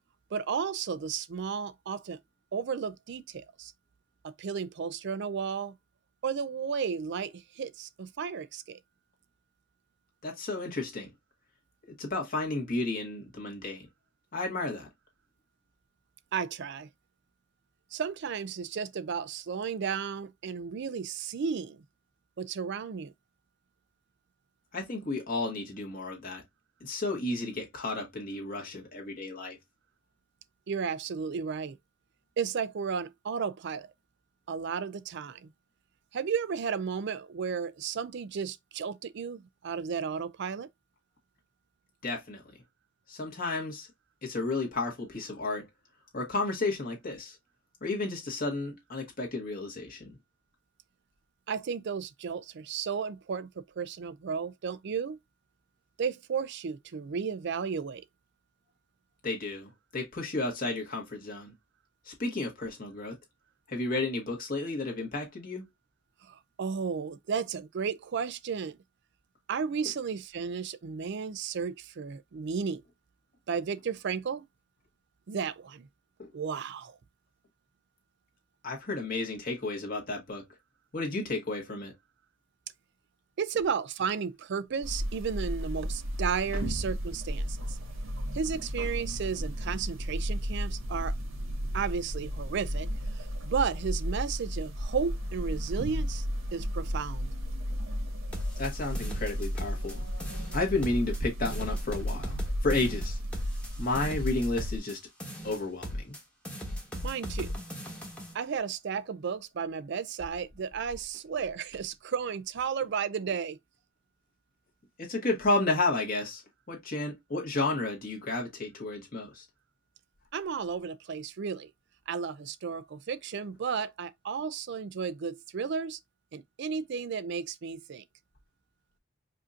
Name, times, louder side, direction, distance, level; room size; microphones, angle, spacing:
voice 1, 0.3-2.2 2.5-3.7 4.2-5.8 6.2-8.8 16.3-16.9 17.9-21.8 22.4-23.1 30.7-31.8 32.4-33.9 34.5-35.5 36.1-40.7 51.5-55.2 56.0-58.0 66.2-68.8 69.5-72.8 73.5-74.4 75.3-75.9 76.3-77.0 83.4-87.8 88.3-91.1 91.7-92.9 93.2-96.2 96.5-97.3 107.0-107.5 108.3-113.6 120.3-121.7 122.1-126.0 126.3-128.0, right 6 dB, 55° right, 0.4 m, -33 dB
voice 2, 10.2-11.1 12.0-13.9 14.3-14.9 24.7-26.4 26.8-29.6 42.0-42.4 43.1-43.9 44.2-45.7 46.1-47.4 47.8-50.2 59.2-61.5 62.0-63.2 63.7-65.7 76.2-76.3 78.6-80.4 80.9-81.9 86.5-86.6 98.6-100.0 100.5-103.2 103.8-105.0 105.4-106.2 115.0-119.4, left 2 dB, 45° left, 1.6 m, -32 dB
inside a refrigerator, 84.8-104.8, equal, 90° right, 1.6 m, -34 dB
sound 1, 98.3-99.9 100.2-101.2 101.4-104.9 105.2-106.2 106.4-108.3, equal, 5° left, 1.2 m, -38 dB
5.0 x 2.7 x 2.4 m
head